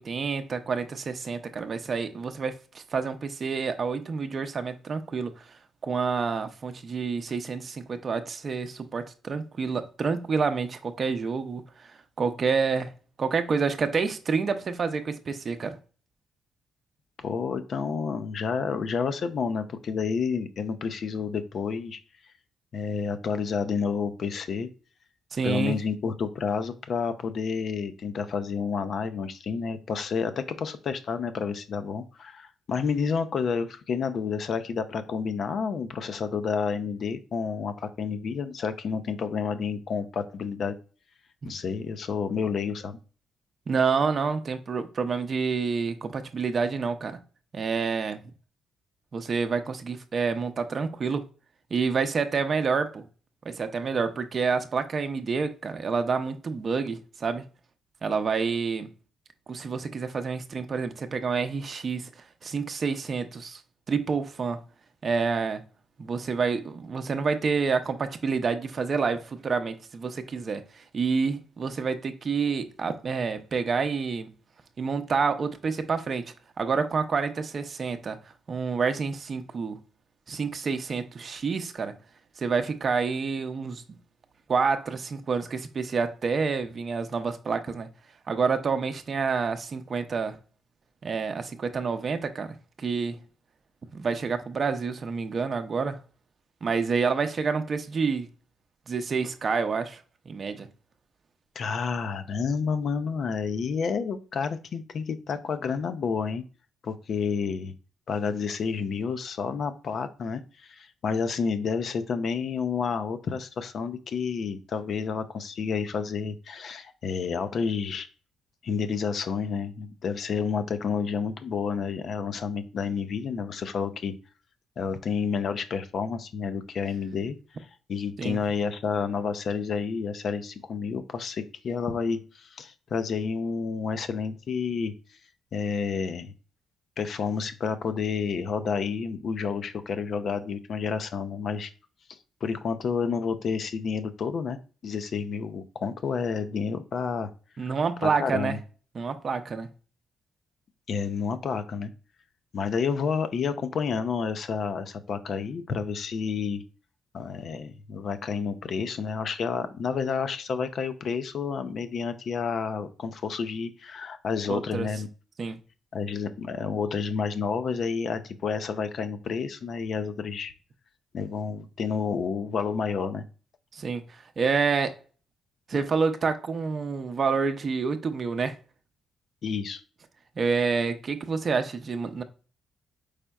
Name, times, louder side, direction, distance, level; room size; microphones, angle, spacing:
voice 1, 0.0-5.5 5.8-12.9 13.2-15.8 25.3-25.8 41.4-41.5 43.7-47.2 47.5-48.2 49.1-51.2 51.7-53.0 53.4-57.5 58.0-58.9 59.5-63.6 63.9-64.6 65.0-65.6 66.0-74.3 74.8-78.2 78.5-79.8 80.3-81.9 82.4-83.8 84.5-87.9 88.3-90.4 91.0-93.2 93.9-96.0 96.6-98.3 98.9-100.0 100.3-100.7 128.2-128.4 147.6-148.6 148.9-149.7 164.5-164.9 165.4-165.6 173.7-175.0 175.7-178.6 180.4-182.2, right 5 dB, 45° right, 0.6 m, -28 dB
voice 2, 17.2-22.0 22.7-24.7 25.4-40.8 41.4-43.0 101.6-106.4 106.8-107.7 108.1-118.1 118.6-124.1 124.8-127.3 127.9-134.9 135.5-136.3 137.0-141.7 142.4-144.6 144.8-147.3 147.6-147.7 148.0-148.6 150.9-151.9 152.5-156.6 157.1-165.1 165.9-170.5 171.1-173.2 179.4-179.8, left 5 dB, 55° left, 0.6 m, -30 dB
4.9 x 4.1 x 2.3 m
cardioid pair, 90°, 0 cm